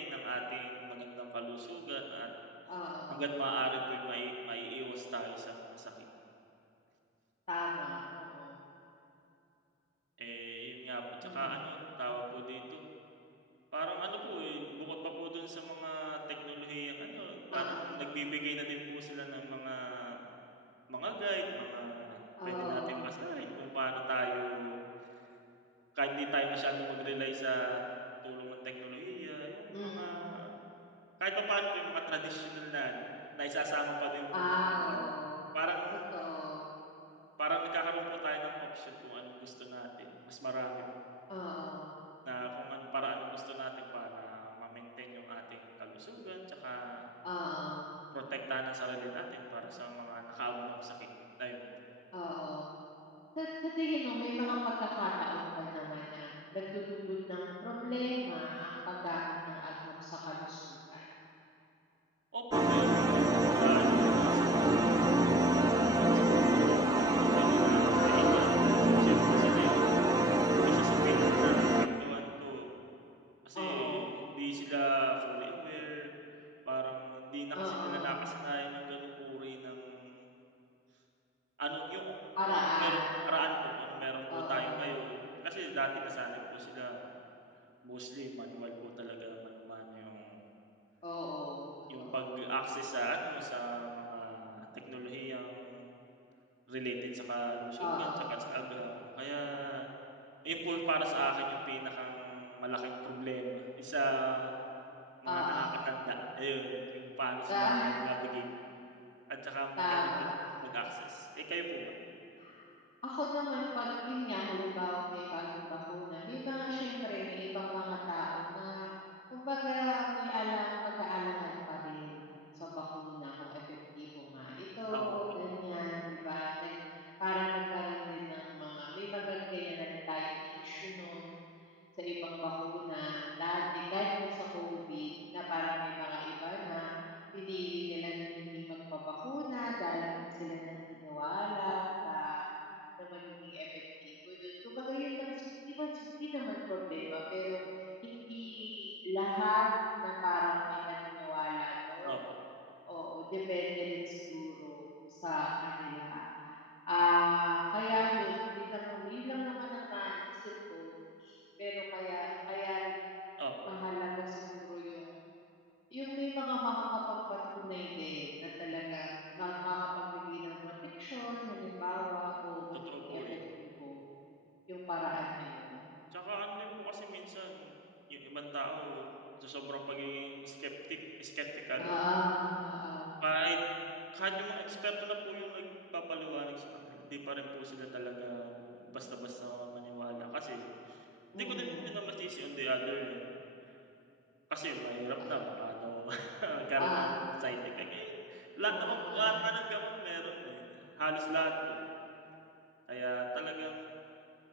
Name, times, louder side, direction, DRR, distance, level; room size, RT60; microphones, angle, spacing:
voice 1, 0.0-2.3 3.1-5.9 10.2-12.8 13.7-20.2 20.9-22.2 22.4-24.8 25.9-27.8 28.2-30.5 31.2-33.1 33.4-35.0 35.5-36.0 37.4-40.8 42.3-47.1 48.1-51.0 51.4-51.6 62.3-65.3 66.1-70.0 70.6-72.7 73.4-76.1 76.7-80.2 81.6-82.1 82.5-87.1 87.8-90.5 91.9-95.8 96.7-99.9 100.4-104.5 105.2-108.4 109.3-110.1 110.6-111.9 124.9-125.2 152.0-152.2 163.4-163.5 172.9-173.4 176.1-177.7 178.1-179.1 179.4-181.9 183.2-183.6 184.1-191.0 191.3-193.3 194.5-197.1 197.4-201.8 202.9-203.8, right 2 dB, 90° right, 1 dB, 3.0 m, -38 dB
voice 2, 2.7-3.2 7.5-8.6 11.2-11.5 17.5-17.9 22.4-23.0 29.7-30.3 34.3-35.4 35.9-36.7 41.3-42.1 47.2-47.9 52.1-52.6 53.4-61.0 67.9-68.5 69.2-70.1 73.5-74.1 77.5-78.2 82.4-83.1 84.3-84.9 91.0-91.7 92.0-92.3 97.8-98.4 105.3-105.8 107.5-107.9 109.8-110.6 112.4-112.7 113.0-118.9 119.3-122.3 122.6-123.6 123.9-131.4 132.0-143.7 144.0-149.7 150.0-152.1 152.9-156.6 156.9-160.4 160.7-160.9 161.2-163.1 163.7-165.2 165.9-173.2 173.6-174.1 174.7-175.8 181.8-183.2 191.3-191.9 196.7-197.1 198.7-199.3, left 1 dB, 30° left, -6 dB, 2.4 m, -37 dB
sound 1, 62.5-71.9, right 1 dB, 20° right, 0.7 m, -27 dB
28.0 x 14.5 x 7.9 m, 2.7 s
head